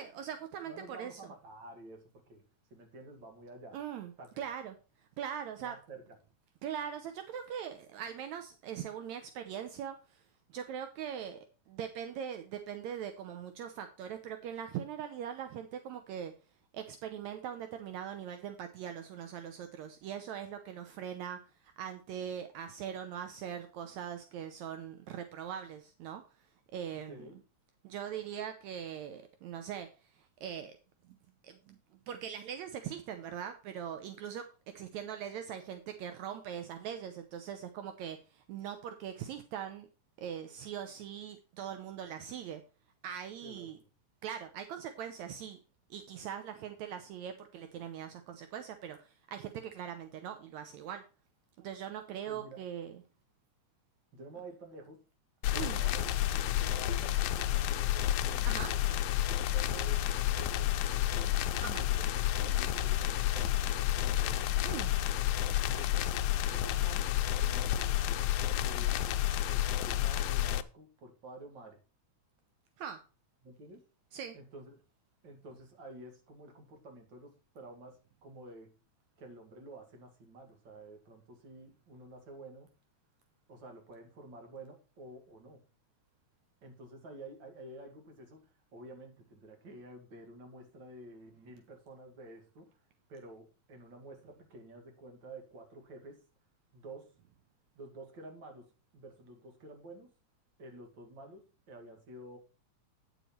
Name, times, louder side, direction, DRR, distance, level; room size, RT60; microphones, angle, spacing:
voice 1, 0.0-1.2 3.7-4.8 5.2-5.8 6.6-10.2 10.5-16.3 16.7-26.2 26.7-27.3 27.8-29.9 30.2-30.7 31.1-31.2 31.4-31.8 32.1-34.5 34.8-39.9 40.2-42.6 43.0-43.8 44.2-45.6 45.9-51.0 51.6-53.0 55.6-55.8 58.4-58.7 61.6-61.8 64.6-64.9 72.8-73.0 74.1-74.4, right 9 dB, 75° right, 8 dB, 2.0 m, -41 dB
voice 2, 0.6-2.4 2.7-3.8 4.2-4.4 5.6-6.0 26.9-27.4 43.4-43.9 52.3-52.6 54.1-55.0 55.5-59.0 59.3-61.4 61.8-64.4 65.7-67.1 67.4-69.1 69.4-71.8 73.4-73.8 74.3-74.8 75.2-78.8 79.2-82.7 83.5-85.6 86.6-92.8 93.1-96.3 96.7-97.1 97.8-100.1 100.6-102.4, right 2 dB, 40° right, 3 dB, 2.5 m, -50 dB
sound 1, 55.4-70.6, left 12 dB, 80° left, 1.9 m, -30 dB
9.1 x 7.1 x 4.3 m, 0.34 s
omnidirectional pair, 3.4 m